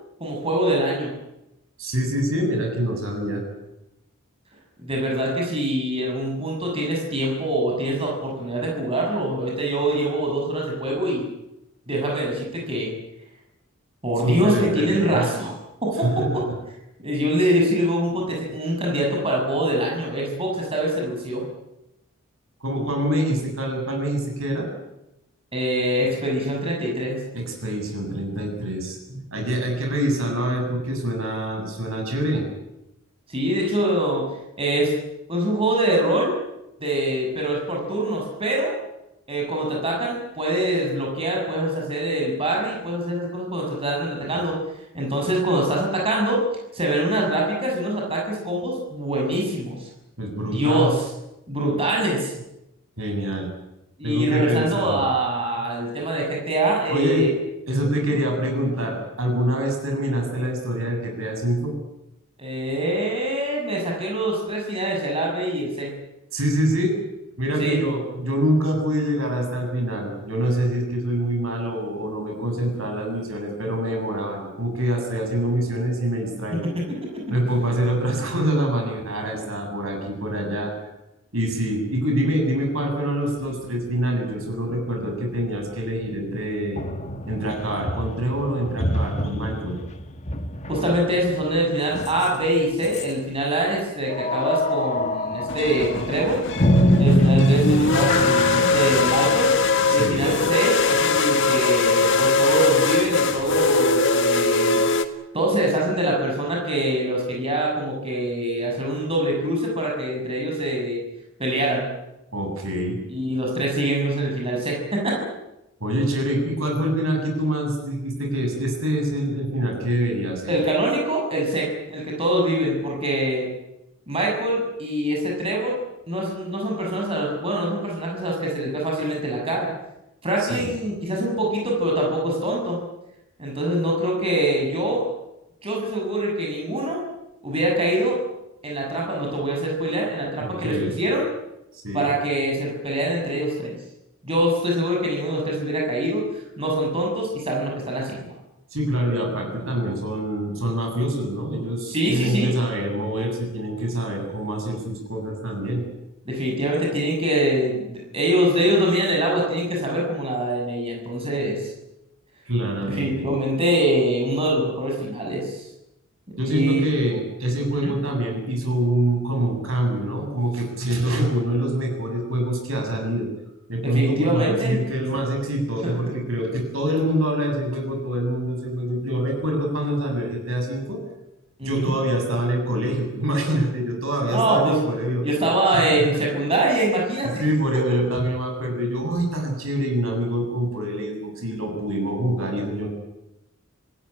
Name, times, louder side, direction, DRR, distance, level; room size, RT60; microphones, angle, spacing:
voice 1, 0.2-1.1 4.8-11.3 11.9-12.9 14.0-15.5 15.8-16.4 17.0-21.4 25.5-27.2 33.3-34.3 34.6-35.0 35.3-36.3 36.8-38.7 39.3-44.6 44.9-46.4 46.7-49.9 50.5-51.0 51.5-52.3 54.0-57.3 62.4-65.9 67.6-67.8 76.5-77.2 90.7-96.4 97.0-99.5 99.9-104.8 105.3-111.0 111.4-111.9 113.1-115.2 120.5-123.5 124.1-125.8 126.1-129.7 130.2-132.8 133.4-135.1 135.6-137.0 137.4-138.2 138.6-141.3 141.9-143.7 144.2-148.3 151.9-152.5 156.2-161.7 162.9-165.7 166.3-166.8 167.7-167.9 173.8-174.8 175.8-175.9 181.6-181.9 184.3-184.8 185.2-187.4, right 1 dB, 25° right, 0 dB, 6.8 m, -24 dB
voice 2, 1.8-3.4 14.2-15.3 16.0-16.5 22.6-24.7 27.3-32.4 50.2-50.9 53.0-53.5 54.0-55.0 56.9-57.3 57.7-61.7 66.3-66.9 67.4-76.7 77.3-80.7 81.3-86.8 87.3-89.8 99.9-100.2 112.3-113.0 115.8-120.6 130.4-130.7 140.4-141.0 141.7-142.1 148.7-155.9 162.4-163.3 166.4-173.3 173.7-181.0 181.6-185.3 185.9-186.2 187.4-192.9, right 1 dB, 75° right, 2 dB, 7.8 m, -25 dB
sound 1, 83.5-83.6 86.8-92.6 92.8-93.1 94.1-100.7, equal, 35° left, 1.9 m, -24 dB
sound 2, 95.5-105.0, left 3 dB, 60° left, 1.7 m, -21 dB
26.5 x 16.0 x 9.9 m, 0.88 s
head